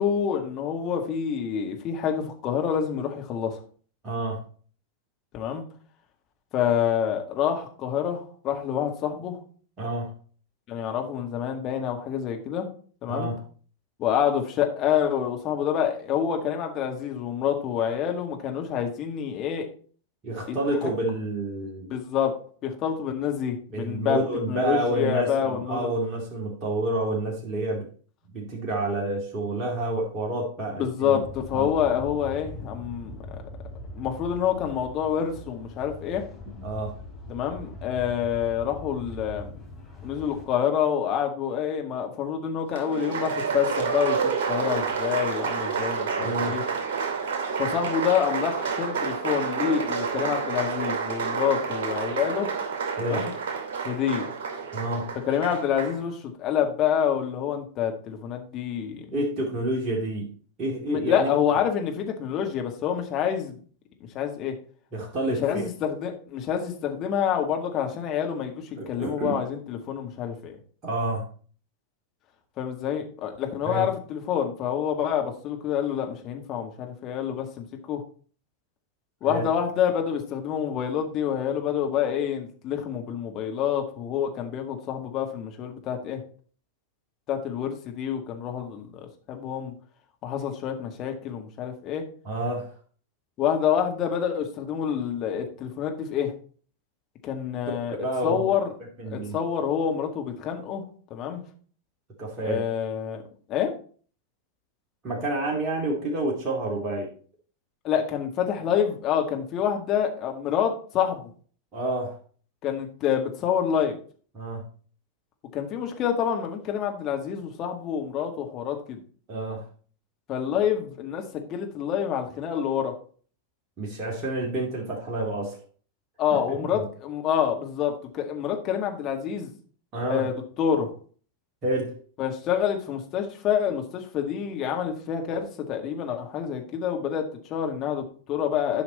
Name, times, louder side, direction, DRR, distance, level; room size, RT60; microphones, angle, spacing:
voice 1, 0.0-3.6 5.3-5.6 6.5-9.4 10.7-12.7 13.0-13.3 14.0-19.7 20.5-20.9 21.9-22.3 22.6-25.9 30.7-33.2 34.0-36.2 37.3-39.6 40.0-46.6 47.6-52.5 53.0-53.3 53.9-54.3 55.3-59.1 60.9-63.6 64.1-64.5 65.4-70.5 72.6-78.0 79.2-86.2 87.3-89.7 90.2-92.0 93.4-96.3 97.2-98.0 98.2-98.7 99.1-100.8 101.1-101.4 102.4-103.2 103.5-103.7 107.8-111.2 112.6-114.0 115.5-119.0 120.3-122.9 126.2-129.5 130.1-130.9 132.2-138.8, left 8 dB, 35° left, 3 dB, 2.0 m, -27 dB
voice 2, 4.0-4.4 9.8-10.1 13.1-13.4 20.2-21.9 23.7-27.9 28.3-31.2 31.5-31.7 36.6-36.9 46.2-46.6 53.0-53.3 54.7-55.1 59.1-60.3 60.6-61.4 64.9-65.6 68.7-69.4 70.8-71.3 73.6-73.9 79.3-79.5 92.2-92.7 97.9-98.5 99.0-99.4 102.2-102.6 105.0-107.1 111.7-112.2 114.3-114.7 119.3-119.6 123.8-125.6 126.3-126.8 129.9-130.3 131.6-131.9, right 1 dB, 30° right, -1 dB, 2.5 m, -29 dB
sound 1, 31.2-40.5, left 1 dB, 10° left, 3.6 m, -41 dB
Applause, 42.7-56.0, right 5 dB, 55° right, 2.7 m, -29 dB
12.0 x 5.8 x 4.2 m, 0.44 s
figure-of-eight pair, 90°, 0 cm